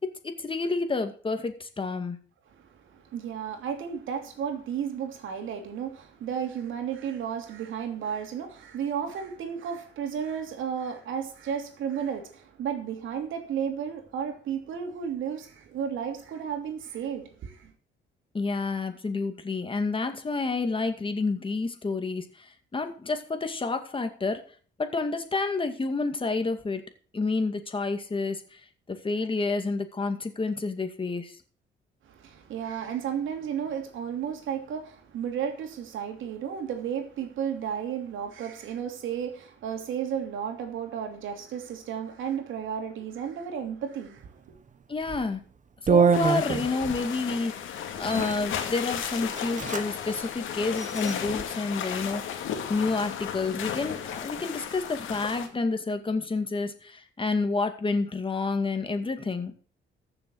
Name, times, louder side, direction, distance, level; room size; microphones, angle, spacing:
voice 1, 0.0-2.2 18.3-24.4 24.8-26.8 27.1-28.6 28.9-31.4 44.9-45.4 45.9-47.7 48.0-52.2 52.7-59.5, left 3 dB, 25° left, 2.2 m, -29 dB
voice 2, 2.5-17.7 32.0-44.6, right 8 dB, 80° right, 2.9 m, -33 dB
sound 1, 45.0-45.3 45.9-47.0 48.0-48.4 49.0-49.1 49.3-49.8 50.1-50.2 50.7-51.4, right 6 dB, 40° right, 1.2 m, -25 dB
sound 2, 46.1-55.5, left 9 dB, 85° left, 2.2 m, -34 dB
14.5 x 7.0 x 6.5 m
cardioid pair, 90°, 20 cm